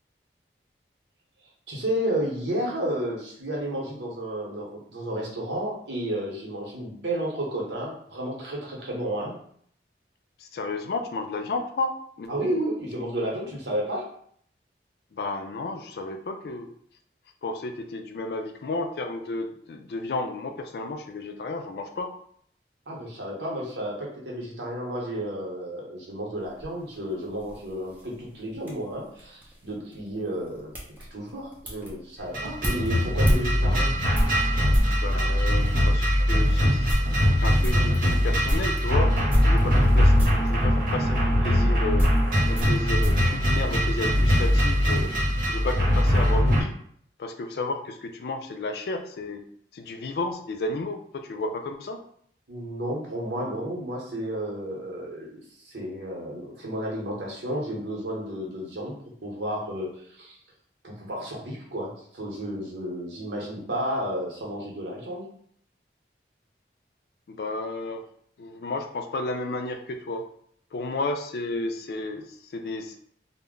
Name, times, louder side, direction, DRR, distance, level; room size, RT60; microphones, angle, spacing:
voice 1, 1.7-9.3 12.3-14.1 22.9-30.7 31.1-33.9 52.5-59.0 59.2-59.9 60.2-60.4 60.8-65.3, right 1 dB, 90° right, -3 dB, 0.9 m, -32 dB
voice 2, 10.4-12.3 15.1-16.7 17.4-22.1 35.0-36.9 37.4-39.1 39.4-42.1 42.5-45.1 45.5-46.7 47.2-49.5 49.7-52.0 67.3-68.0 68.4-70.3 70.7-73.0, left 2 dB, 60° left, 6 dB, 0.3 m, -32 dB
sound 1, 26.4-35.0 35.8-35.9 36.3-36.4 36.7-38.9 39.3-39.9 40.2-40.5 41.4-44.3 44.5-45.1, equal, 10° right, 0.5 m, -32 dB
sound 2, 32.3-46.6, equal, 50° right, 0.8 m, -21 dB
2.2 x 2.0 x 3.6 m, 0.62 s
head